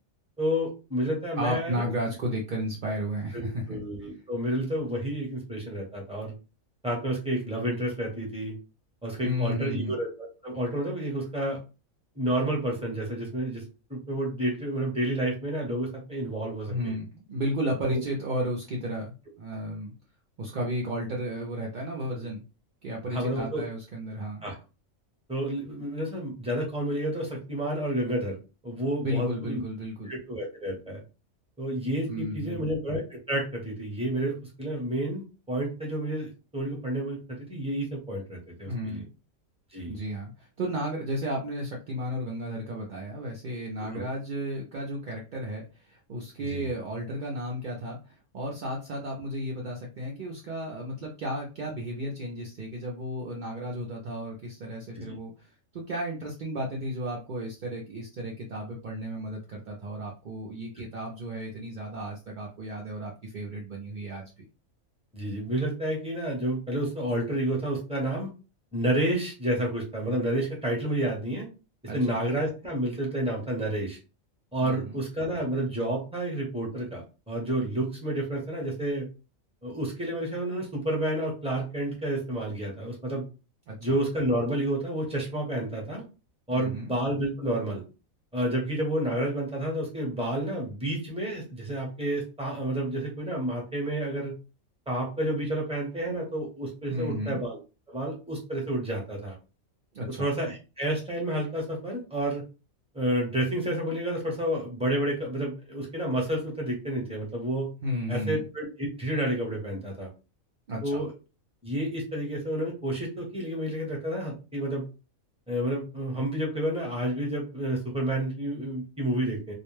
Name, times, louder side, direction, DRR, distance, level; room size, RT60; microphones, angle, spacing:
voice 1, 0.4-1.9 3.3-6.3 6.8-8.5 9.0-11.6 12.1-13.6 13.9-16.9 17.9-18.0 23.1-23.6 24.4-24.6 25.3-28.4 28.6-29.6 30.1-31.0 31.6-39.0 39.7-40.0 43.8-44.0 46.5-46.7 54.9-55.2 65.1-68.3 68.7-71.5 71.9-74.0 74.5-79.1 79.6-83.3 83.8-86.0 86.5-87.8 88.3-94.3 94.9-97.6 97.9-99.3 100.2-102.4 102.9-107.7 108.1-110.1 110.8-111.1 111.6-114.9 115.5-119.5, right 1 dB, 5° right, -2 dB, 0.7 m, -30 dB
voice 2, 1.4-3.8 9.2-10.0 16.7-19.9 20.4-22.4 22.8-24.4 29.0-30.1 32.1-32.8 38.6-39.1 39.9-64.3 71.8-72.0 74.6-75.0 83.7-84.0 86.5-87.0 96.9-97.4 99.9-100.3 107.8-108.4 110.7-111.0, equal, 60° right, -1 dB, 0.5 m, -33 dB
2.4 x 2.1 x 3.1 m, 0.31 s
omnidirectional pair, 1.4 m